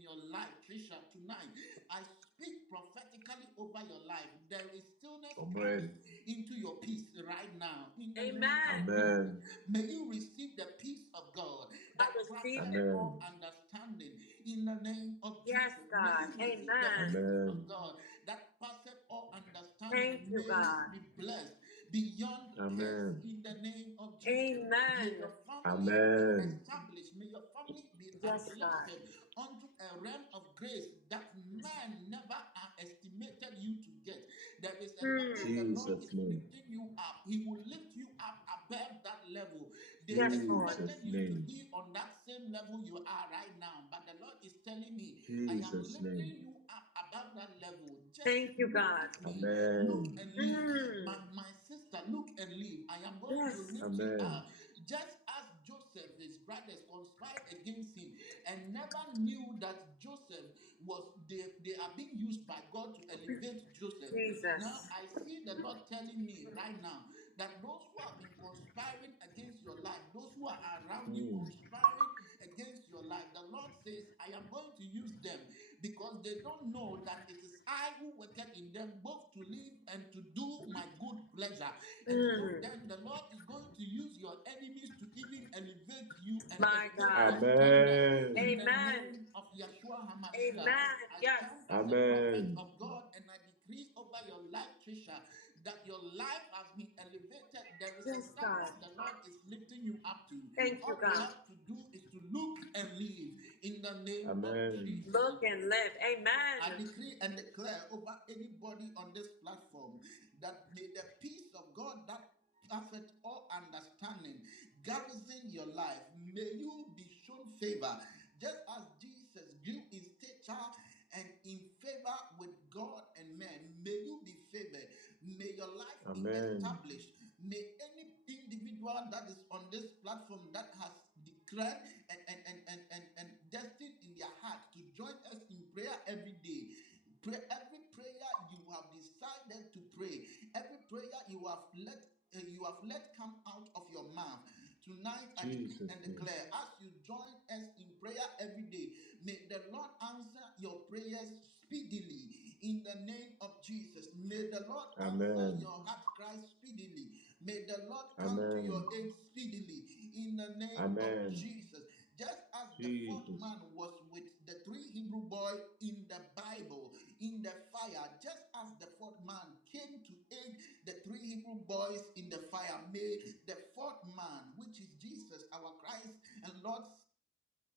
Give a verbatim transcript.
your life, Trisha, tonight, I speak prophetically over your life. There is stillness coming into your peace right now. Amen. Amen. May you receive the peace of God that passes all understanding in the name of yes, Jesus. God. May you receive Amen. The peace of God that passes all understanding. Thank you, may God. You be blessed beyond Amen. In the name of Jesus. Amen. May your family Amen. Be established. May your family be yes, uplifted unto a realm of grace that man never estimated you to get. There is a level mm. the Lord is lifting you up. He will lift you up above that level. They yes, expected you name. To be on that same level you are right now, but the Lord is telling me, Jesus I am lifting name. You up above that level. Just thank you, God. Amen. Look and live. Mm. My, my sister, look and live. I am going yes. to lift Amen. You up. Just as Joseph, his brothers conspired against him and never knew that Joseph was, they, they are being used by God to elevate Joseph. Jesus. Now I see the Lord telling me right now that those who have been conspiring against your life, those who are around you conspiring against your life, the Lord says, I am going to use them because they don't know that it is I who worketh in them both to live and to do my good pleasure. And mm. so then the Lord is going to use your enemies to even elevate you and my God. Amen. Amen. Of Yeshua HaMashiach. Amen. Yes. Amen. Of God, and I decree over your life, Trisha, that your life has been elevated. There is yes, a step the Lord is lifting you up to. Thank All you, God. All you have to do is to look and live in the name Amen. Of Jesus. Look and live. Amen. I decree and declare over anybody on this platform that may the peace of God that perfect all understanding garrison your life. May you be shown favor just as Jesus grew in stature and in favor with God and men. May you be favored. May your life Amen. Be established. May any individual that is on this platform that has declared and, and, and, and, and, and destined in their heart to join us in prayer every day. Pray every prayer you have decided to pray, every prayer you have let uh, you have let come out of your mouth. Tonight, I decree and declare, as you join us in prayer every day, may the Lord answer your prayers speedily in the name of Jesus. May the Lord Amen. Answer your heart cry speedily. May the Lord come Amen. To your aid speedily in the name Amen. Of Jesus. Just as the fourth man was with the three Hebrew boys in the Bible, in the fire, just as the fourth man came to aid the three Hebrew boys in the fire, may the fourth man, which is Jesus, our Christ and Lord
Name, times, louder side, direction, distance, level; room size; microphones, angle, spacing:
voice 1, 0.1-1.0 1.3-1.7 1.9-2.0 2.4-2.8 3.6-4.7 5.0-5.3 5.6-5.7 6.3-8.5 9.0-9.1 9.5-10.5 10.8-10.9 11.4-11.6 12.0-12.4 12.9-13.5 14.0-14.1 14.5-15.3 16.0-16.4 16.8-17.2 17.7-17.9 18.3-18.4 18.6-18.7 19.1-19.2 19.5-19.9 20.3-20.8 21.2-21.5 21.9-22.4 22.8-22.9 23.2-24.1 25.0-25.6 26.7-27.3 28.6-29.0 29.4-29.5 29.8-30.2 30.6-30.8 31.1-31.2 31.6-32.9 33.2-33.7 34.1-34.9 35.4-35.9 36.7-37.8 38.2-39.6 40.1-40.2 40.7-40.8 41.5-43.7 44.2-44.3 44.7-45.1 45.5-46.8 47.1-47.9 48.2-48.3 48.6-48.8 49.4-49.5 49.8-50.6 51.0-51.5 51.9-54.4 54.9-55.4 55.7-56.6 56.9-57.4 58.0-59.7 60.0-60.4 60.8-61.0 61.3-61.9 62.2-63.5 63.8-64.1 64.6-67.0 67.4-68.1 68.4-68.5 68.8-69.0 69.6-71.0 71.7-72.0 72.6-74.6 74.9-75.4 76.0-77.2 77.7-78.1 78.4-79.6 79.9-80.0 80.4-81.9 82.4-82.8 83.0-83.2 83.5-84.9 85.2-86.4 87.0-88.0 88.4-89.1 89.6-90.7 91.1-91.5 92.1-92.4 92.8-93.0 93.7-93.8 94.1-94.7 95.1-95.2 95.7-96.6 97.3-97.9 98.4-98.7 99.0-99.1 99.8-100.4 100.8-101.3 101.7-101.8 102.3-103.3 103.6-104.5 104.9-105.0 105.3-105.4 106.6-108.4 108.6-109.9 110.4-111.0 111.3-111.4 111.8-112.2 112.7-112.8 113.2-113.6 114.0-114.3 114.9-115.0 115.3-116.0 116.3-116.8 117.3-118.0 118.4-118.8 119.6-119.8 120.2-120.7 121.1-121.6 121.8-122.5 122.7-123.6 123.8-124.2 124.5-124.8 125.2-125.9 126.6-127.0 127.4-127.6 128.8-129.2 129.7-130.2 130.5-130.9 131.5-131.7 132.5-133.0 133.5-133.6 134.2-134.6 135.0-135.3 135.8-136.2 136.4-136.6 137.3-137.6 138.0-138.3 138.7-138.8 139.2-139.6 140.0-140.2 140.5-140.6 140.9-141.9 142.3-143.0 143.5-143.6 143.9-144.4 145.0-145.4 146.2-146.6 147.1-147.6 148.0-148.5 148.7-148.9 149.2-150.2 150.6-151.2 151.7-152.2 152.6-153.2 153.7-156.4 156.9-157.0 157.4-158.4 158.6-159.1 159.4-159.8 160.2-161.1 161.4-161.5 162.2-162.6 163.1-163.9 164.1-164.2 164.7-166.8 167.4-168.6 169.0-169.4 169.7-169.9 170.3-170.4 171.1-172.0 172.3-173.2 173.8-173.9 174.2-174.4 175.6-176.0 176.6-176.8, right 2 dB, 30° right, 2.2 m, -45 dB
voice 2, 5.4-5.9 8.7-9.4 12.5-13.2 17.0-17.7 22.6-23.2 25.6-26.6 35.4-36.4 40.1-41.5 45.3-46.3 49.2-50.1 53.8-54.4 71.1-71.5 71.8-72.1 87.1-88.5 91.7-92.6 97.7-97.8 99.0-99.1 104.2-105.0 126.0-126.8 145.4-146.3 155.0-155.7 158.2-158.8 160.8-161.4 162.8-163.4, right 2 dB, 60° right, 1.1 m, -34 dB
voice 3, 8.2-8.8 12.0-12.8 15.5-17.1 19.9-20.9 24.2-25.2 28.2-28.9 35.0-35.5 40.2-40.8 48.2-49.1 50.4-51.2 53.3-53.5 63.3-63.4 64.1-64.6 82.1-82.7 86.6-87.4 88.4-89.1 90.3-91.4 98.1-98.7 100.6-101.3 105.1-106.6, left 3 dB, 55° left, 1.3 m, -34 dB
17.0 x 15.0 x 4.1 m
head